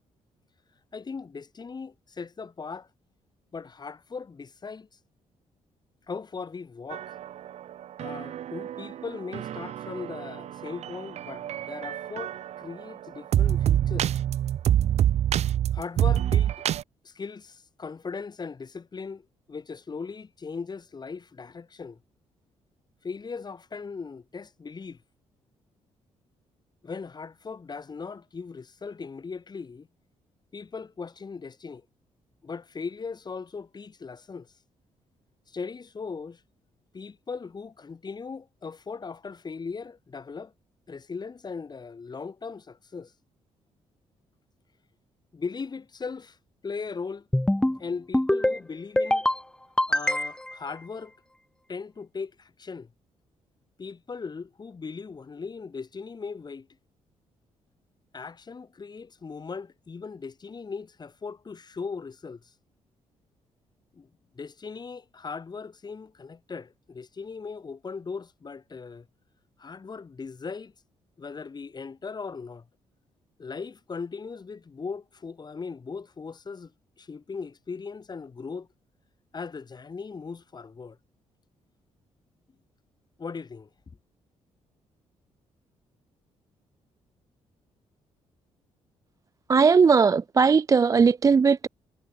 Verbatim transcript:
I think destiny sets the path, but hard work decides how far we walk. Uh, two people may start from the same point, but their effort creates different futures. Hard work builds skills, confidence, and discipline, which slowly changes life direction. Failures often test belief. When hard work does not give result immediately, people question destiny. But failures also teach lessons. Study shows people who continue effort after failure develop resilience and long term success. Belief itself play a role, and people who believe in uh, hard work tend to take action. People who believe only in destiny may wait. Action creates movement, even destiny needs effort to show results. Destiny, hard work seem connected. Destiny may open doors, but uh, hard work decides whether we enter or not. Life continues with both, fo- I mean, both forces shaping experience and growth as the journey moves forward. What do you think? I am uh, quite uh, a little bit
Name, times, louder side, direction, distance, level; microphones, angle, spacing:
voice 1, 0.9-2.9 3.5-4.9 6.1-7.1 8.0-14.1 15.7-16.6 17.0-22.0 23.0-25.0 26.8-29.9 30.5-31.9 32.4-34.5 35.5-36.4 36.9-40.5 40.9-43.1 45.3-46.4 46.6-47.3 47.8-49.2 49.9-51.1 51.7-52.9 53.8-56.7 58.1-62.5 63.9-64.1 64.3-69.1 69.6-70.7 71.2-72.7 73.4-76.7 77.0-78.7 79.3-81.0 83.2-83.7, left 5 dB, 35° left, 4.0 m, -38 dB
sound 1, 6.9-16.8, right 11 dB, 65° right, 0.6 m, -27 dB
sound 2, 47.3-47.8 48.1-48.6 49.0-49.4 49.8-50.5, left 1 dB, 5° left, 1.2 m, -23 dB
voice 2, 89.5-91.7, right 5 dB, 30° right, 0.4 m, -19 dB
cardioid pair, 90°, 12 cm